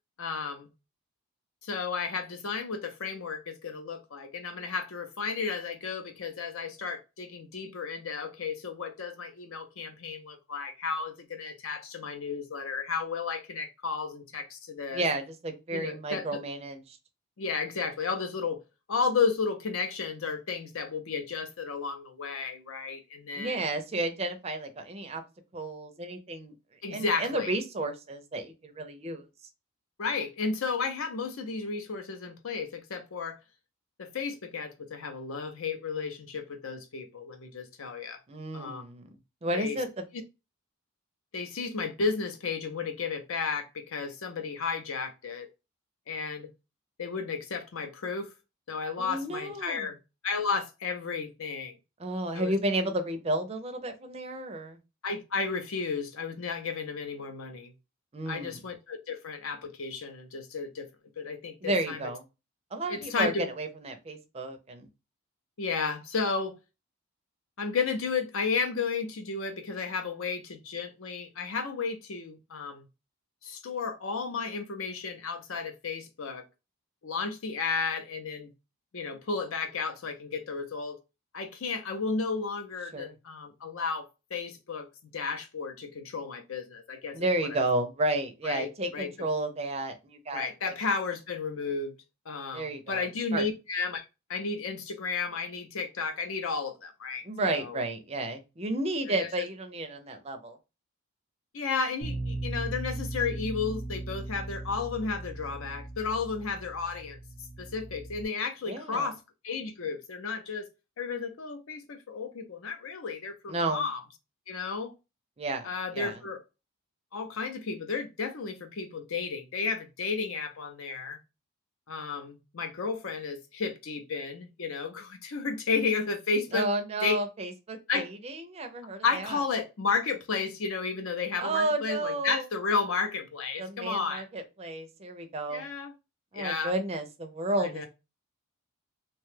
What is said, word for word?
Um, so I have designed what the framework is going to look like, and I'm going to have to refine it as I go, because as I start digging deeper into, okay, so what does my email campaign look like? How is it going to attach to my newsletter? How will I connect calls and text to this? Yeah, just like You very know, that, that- micromanaged. yeah, exactly. All those little, all those little connections are things that will be adjusted along the way, right? And then Yeah, so you identify like uh, any obstacles, anything, and the, and the exactly. resources that you could really use. Right. And so I have most of these resources in place, except for the Facebook ads, which I have a love hate relationship with those people. Let me just tell you. Um, Mm. What is they it? The seized, they seized my business page and wouldn't give it back because somebody hijacked it, and they wouldn't accept my proof. So I oh lost my no. entire, I lost everything. Oh, I have you was, been able to rebuild a little bit from there? Or I, I refused. I was not giving them any more money. I just mm. went to a different application and just did it differently. But I think this There you time it's, go. A lot of it's people are time to, getting away from that Facebook and yeah. So I'm gonna do it. I am going to do it because I have a way to gently. I have a way to um, store all my information outside of Facebook, launch the ad, and then you know pull it back out so I can get the results. I can't. I will no longer the, sure. um, allow Facebook's dashboard to control my business. I guess is There you what I mean. go. Right. Yeah. Right. Take Right. control of that. And you got Right, that like, power's been removed, there um, you but I go. do need Smart. them, I I need Instagram, I need TikTok, I need all of them, right? Right. So, Right. Yeah. You need they're it, but necess you don't need it on that level. yeah, and you you you know, they're necessary evils, they both have their all of them have their drawbacks, but all of them have their audience specifics, and they actually Yeah. cross age groups, they're not just everybody's like, "Oh, Facebook's for old people." Not really, they're for No. moms, you know? Yeah. Uh, they're Yeah. for all kinds of people, they're definitely for people dating, they have a dating app on there. Um, my girlfriend is hip deep in, you know, going to her dating on the Facebook Oh date. no. Facebook I dating? Ever heard of I that? call it marketplace, you know, even though they have a Oh marketplace, like that's no. the real The marketplace. Come man on. marketplace. Here we go. Yeah. Oh Yeah. goodness. The I world is know.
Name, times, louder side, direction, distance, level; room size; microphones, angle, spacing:
voice 1, 0.2-0.7 1.6-15.0 15.7-16.4 17.4-18.6 18.9-23.6 26.8-27.5 30.0-33.4 34.0-38.2 38.5-38.8 39.5-39.8 41.3-45.5 46.1-46.5 47.0-48.3 48.7-50.0 50.2-51.7 52.3-52.5 55.0-57.7 58.3-60.9 61.2-62.1 62.9-63.5 65.6-66.5 67.6-72.9 73.4-76.4 77.0-78.5 78.9-81.0 81.3-84.9 85.1-87.5 88.4-89.1 90.3-92.0 92.3-94.0 94.3-97.8 99.1-99.3 101.5-107.2 107.6-109.2 109.4-110.7 111.0-114.0 114.5-114.9 115.6-116.4 117.1-121.2 121.9-126.7 127.0-127.2 127.9-128.1 129.0-134.2 135.5-135.9 136.3-136.7 137.6-137.9, left 5 dB, 65° left, 0.6 m, -33 dB
voice 2, 14.9-17.0 23.3-25.2 25.5-26.5 26.9-29.2 38.3-39.1 39.4-39.9 49.0-49.9 52.0-54.8 58.1-58.6 61.6-62.2 62.7-64.9 82.9-83.2 87.1-90.7 92.5-93.4 97.2-100.6 108.7-109.1 113.5-113.8 115.4-116.2 126.5-129.4 131.4-132.5 133.6-135.6 136.3-137.8, right 2 dB, 30° right, 0.5 m, -32 dB
Bass guitar, 102.0-108.3, right 2 dB, 15° left, 0.8 m, -38 dB
2.9 x 2.2 x 3.2 m
head